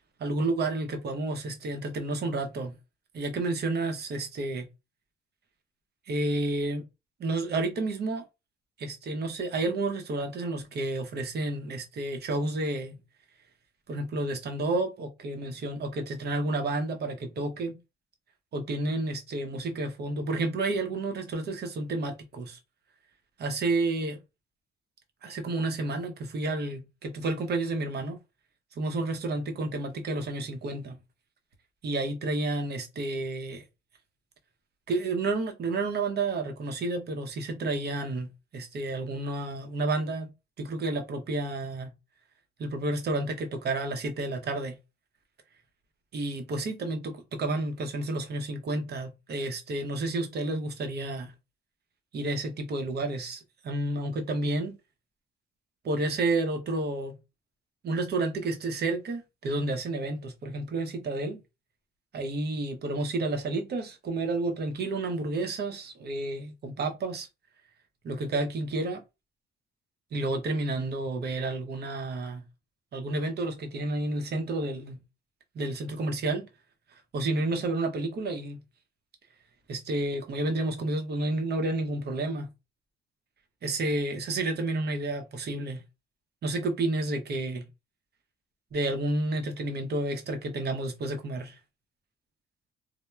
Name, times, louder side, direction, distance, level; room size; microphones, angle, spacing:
voice 1, 0.2-2.8 3.1-4.7 6.1-6.9 7.2-8.2 8.8-13.0 13.9-17.8 18.5-22.6 23.4-24.2 25.2-28.2 28.8-31.0 31.8-33.6 34.9-41.9 42.6-44.8 46.1-51.3 52.1-54.8 55.8-57.2 57.8-61.4 62.1-67.3 68.0-69.0 70.1-72.4 72.9-75.0 75.5-76.5 77.1-78.6 79.7-82.5 83.6-85.8 86.4-87.6 88.7-91.6, right 2 dB, 55° right, 0.7 m, -30 dB
3.1 x 2.0 x 2.2 m
cardioid pair, 90°, 20 cm